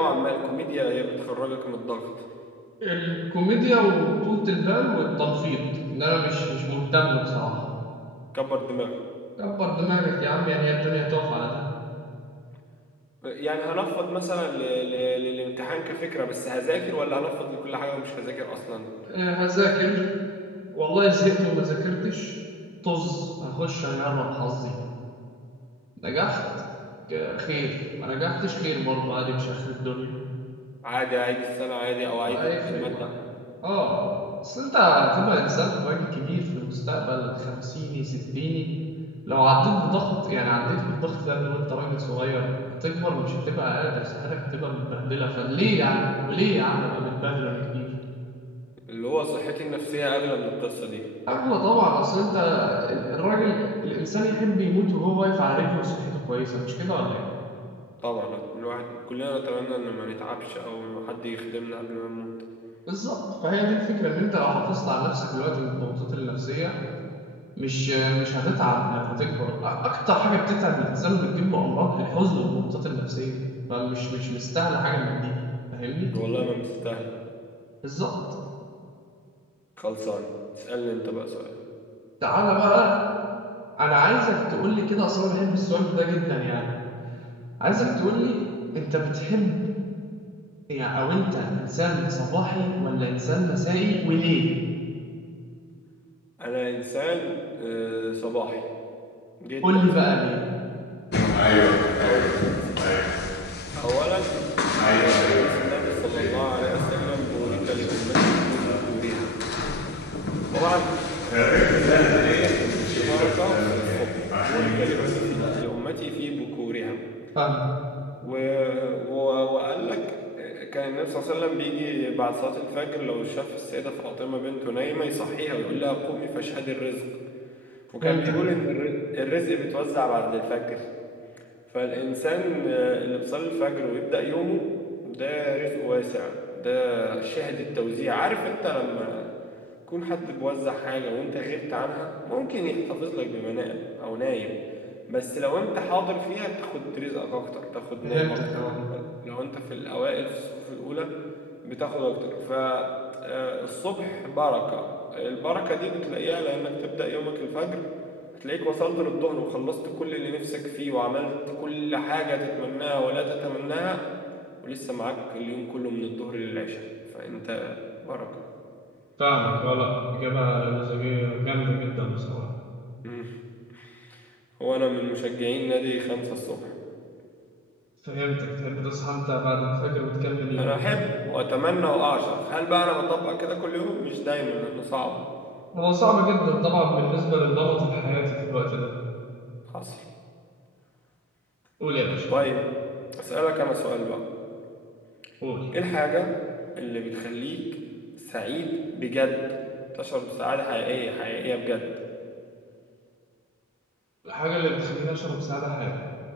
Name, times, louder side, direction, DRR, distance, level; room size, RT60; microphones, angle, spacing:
voice 1, 0.0-2.1 8.3-9.0 13.2-18.9 30.8-33.1 48.9-51.1 58.0-62.3 76.1-77.1 79.8-80.3 80.6-81.6 87.7-88.0 96.4-98.6 99.4-100.1 102.0-102.8 103.8-104.4 104.8-109.3 110.5-111.0 111.2-117.0 118.2-120.0 120.4-127.0 127.9-130.8 131.7-134.7 135.0-139.3 139.9-144.5 145.1-148.4 148.7-151.1 151.6-152.9 153.2-154.8 155.1-157.8 158.4-164.0 164.6-166.8 167.1-167.7 168.0-168.3 173.0-173.4 173.7-174.2 174.6-176.7 180.5-185.2 189.7-190.0 192.3-192.6 193.2-194.2 195.7-196.3 196.8-197.6 198.3-199.5 199.9-201.9, equal, 10° left, 0 dB, 2.6 m, -28 dB
voice 2, 2.8-7.7 9.4-11.7 19.0-20.1 20.7-22.4 22.8-24.8 26.0-26.4 27.1-30.2 32.2-33.1 33.6-34.1 34.4-38.7 39.3-47.9 51.3-57.2 62.9-66.8 67.6-73.4 73.7-75.3 75.7-76.1 77.8-78.1 82.2-83.0 83.8-86.7 87.6-88.4 88.7-89.6 90.7-94.5 99.6-100.4 107.7-107.9 117.4-117.6 128.0-128.2 148.0-148.8 169.2-172.5 178.0-180.8 185.7-188.9 191.8-192.3 195.4-195.7 204.2-205.9, equal, 25° right, -3 dB, 2.5 m, -24 dB
sound 1, 101.1-115.6, left 3 dB, 45° left, 1.2 m, -24 dB
21.5 x 14.5 x 9.2 m, 2.3 s
head